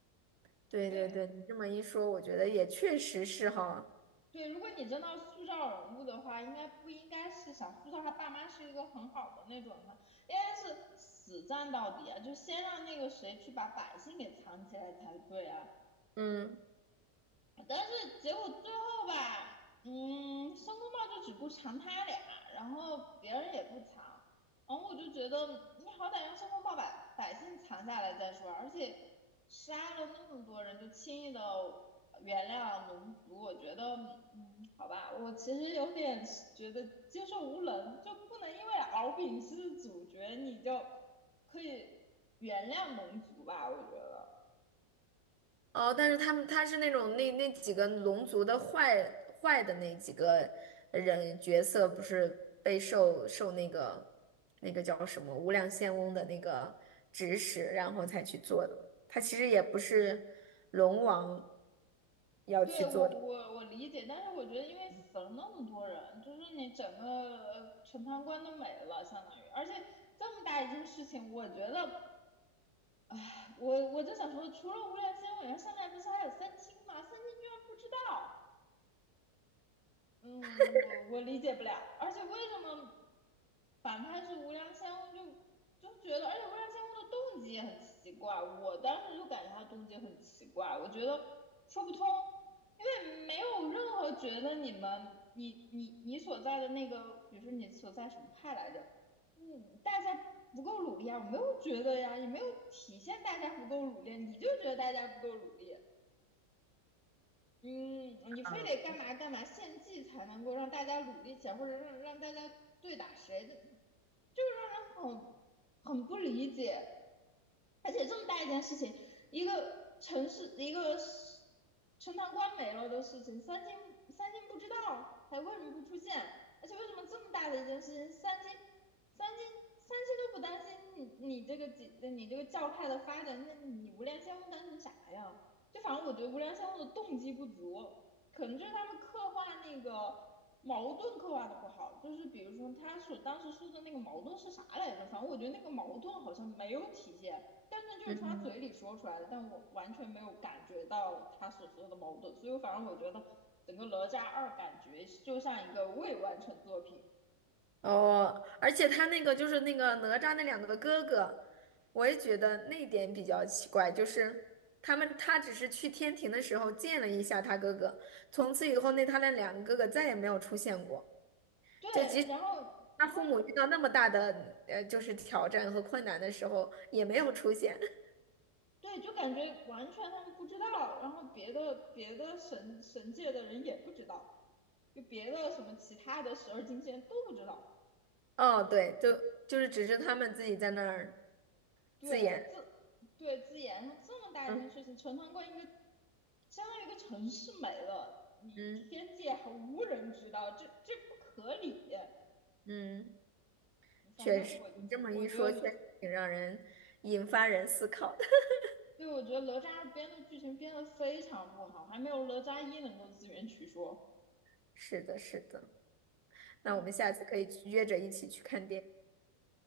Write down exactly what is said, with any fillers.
对对对，你这么一说，我觉得也确实是哈。对，如果你真的要塑造人物的话，应该不应该是想塑造他爸妈是一个很好的那种呢？应该是死战到底啊，就先让那个谁去把百姓给藏起来才对啊。嗯，但是结果最后吧，嗯，申公豹就只顾藏他俩，然后别人也不藏，然后我就觉得你好歹让申公豹把百姓藏下来再说，而且杀了那么多人就轻易的原谅龙族，我觉得，嗯，好吧，我其实有点觉得接受无能，就不能因为敖丙是主角你就可以原谅龙族吧？我觉得。哦，但是他们他是那种那那几个龙族的坏坏的那几个人角色，不是被受受那个那个叫什么无量仙翁的那个指使，然后才去做的。他其实也不是龙王要去对我做的。我我理解，但是我觉得因为死了那么多人，就是你整个呃陈塘关都没了，相当于，而且这么大一件事情，我觉得，唉，我我就想说，除了无量仙委员上面不是还有三清吗？三清居然不知道，嗯，我我理解不了，而且为什么反派是无良仙翁就就觉得，而且无良仙翁的动机也很奇怪，我当时就感觉他动机很奇怪，我觉得说不通，因为没有任何觉得你们你你你所在的那个，比如说你所在什么派来着，嗯，大家不够努力啊，我没有觉得呀，也没有体现大家不够努力，你就觉得大家不够努力。嗯，你非得干嘛干嘛献祭才能够让大家努力起来，或者让让大家对打谁的，这个让人很很不理解。而且这么大一件事情，一个城市一个陈塘关没了的事情，三金三金不知道，还为什么不出现？而且为什么这么大的一件事情，三金三金三金都不担心你你这个几你这个教派的发展，那你无量仙翁担心啥呀？就反正我觉得无良仙翁的动机不足，可能就是他们刻画那个矛盾刻画的不好，就是比如说他所当时说的那个矛盾是啥来着？反正我觉得那个矛盾好像没有体现，但是就是从他嘴里说出来的，但我完全没有感觉到他所说的矛盾，所以反正我觉得整个哪吒二感觉就像一个未完成作品。哦，而且他那个就是那个哪吒那两个哥哥，我也觉得那点比较奇怪，就是他们他只是去天庭的时候见了一下他哥哥，从此以后那他那两个哥哥再也没有出现过。就即对，使然后他父母遇到那么大的呃就是挑战和困难的时候，也没有出现。对，就感觉完全他们不知道，然后别的别的神神界的人也不知道，就别的什么其他的十二金仙都不知道。哦，对，就就是只是他们自己在那儿自对，演。自对自研这么大一件嗯事情，陈塘关一个相当于一个城市没了，你嗯天界还无人知道，这这不合理。嗯。反确实，正我你这么一说，确我觉得，实挺让人引发人思考的。对，我觉得哪吒二编的剧情编得非常不好，还没有哪吒一能够自圆其说。是的，是的。那我们下次可以约着一起去看电影。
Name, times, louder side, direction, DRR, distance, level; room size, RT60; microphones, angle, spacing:
voice 1, 0.7-3.9 16.2-16.6 45.7-49.1 49.4-52.3 52.7-54.0 54.6-56.7 57.1-58.8 59.1-60.2 60.7-61.4 62.5-63.1 80.4-81.0 108.4-108.7 148.1-148.5 157.8-161.3 162.0-164.4 164.8-171.0 172.0-172.2 173.0-177.9 188.4-189.2 189.5-191.1 192.1-192.4 194.5-194.6 198.6-198.9 202.7-203.1 204.2-205.7 206.0-208.8 214.8-215.4 216.4-218.8, right 9 dB, 90° right, 14 dB, 1.8 m, -33 dB
voice 2, 4.3-15.7 17.6-19.5 19.8-24.2 24.7-28.9 29.5-31.8 32.1-40.9 41.5-41.9 42.4-44.3 62.7-72.0 73.1-78.3 80.2-82.9 83.8-85.3 85.8-91.2 91.7-92.3 92.8-98.8 99.4-100.2 100.5-105.8 107.6-112.6 112.8-113.8 114.4-115.2 115.8-116.9 117.8-121.4 122.0-126.3 126.6-128.6 129.2-129.6 129.9-135.3 135.7-137.9 138.3-140.2 140.6-147.4 147.7-153.2 153.7-157.0 171.8-172.7 173.0-173.3 178.8-184.3 185.0-187.6 192.0-192.6 193.2-195.7 196.5-198.1 198.4-198.6 198.9-202.1 204.2-204.7 205.1-205.6 209.0-214.0 216.6-216.9, equal, 5° left, 5 dB, 3.1 m, -43 dB
27.0 x 24.5 x 6.8 m, 1.1 s
omnidirectional pair, 1.9 m